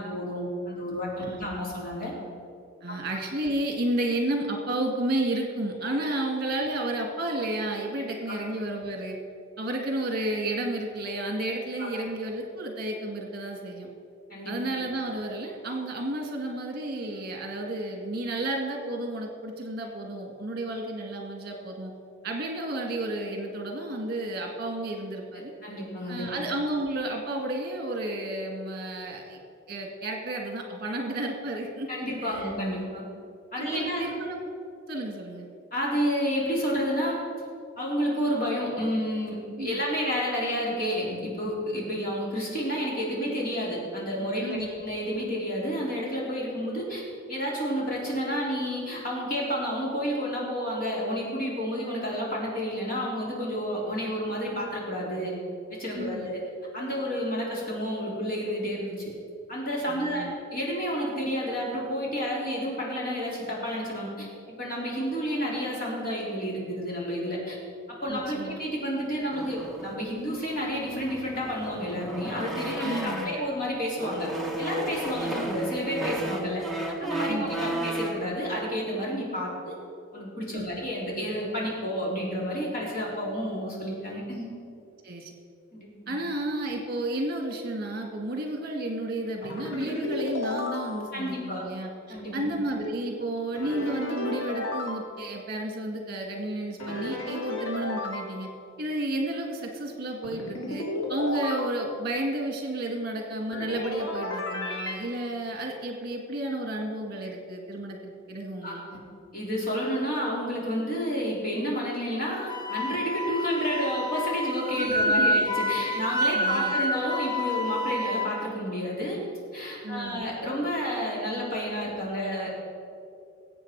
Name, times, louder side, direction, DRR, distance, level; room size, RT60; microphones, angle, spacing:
voice 1, 0.0-2.1 8.3-8.4 11.8-12.0 14.3-14.5 25.3-26.4 31.9-33.0 33.5-34.1 35.7-37.2 37.8-55.4 55.7-56.4 56.7-59.0 59.5-60.3 60.5-64.3 64.6-67.6 67.9-74.3 74.6-76.7 77.0-79.8 80.1-84.5 85.7-86.1 91.1-91.6 92.1-92.4 108.6-109.0 109.3-119.2 119.5-122.5, equal, 45° left, -5 dB, 3.9 m, -30 dB
voice 2, 2.8-9.2 9.6-13.9 14.5-21.9 22.2-25.5 26.1-29.4 29.7-31.9 32.2-32.5 33.6-34.4 34.9-35.5 39.6-39.8 44.4-44.8 55.9-56.3 59.9-60.3 68.1-68.6 72.8-73.3 77.3-77.9 80.5-80.8 85.0-85.3 86.1-98.5 98.8-109.0 114.8-115.3 115.8-116.0 116.3-116.7 119.8-120.2, right 1 dB, 50° right, 2 dB, 2.0 m, -32 dB
sound 1, 69.3-73.5 73.9-78.3, right 1 dB, ahead, 1.1 m, -34 dB
sound 2, 89.4-91.3 93.5-95.1 96.8-98.4 100.2-101.7 103.5-105.0, left 2 dB, 80° left, 2.2 m, -33 dB
Wind instrument woodwind instrument, 112.5-118.3, equal, 25° left, 1.4 m, -28 dB
21.0 x 8.4 x 4.8 m, 2.4 s
head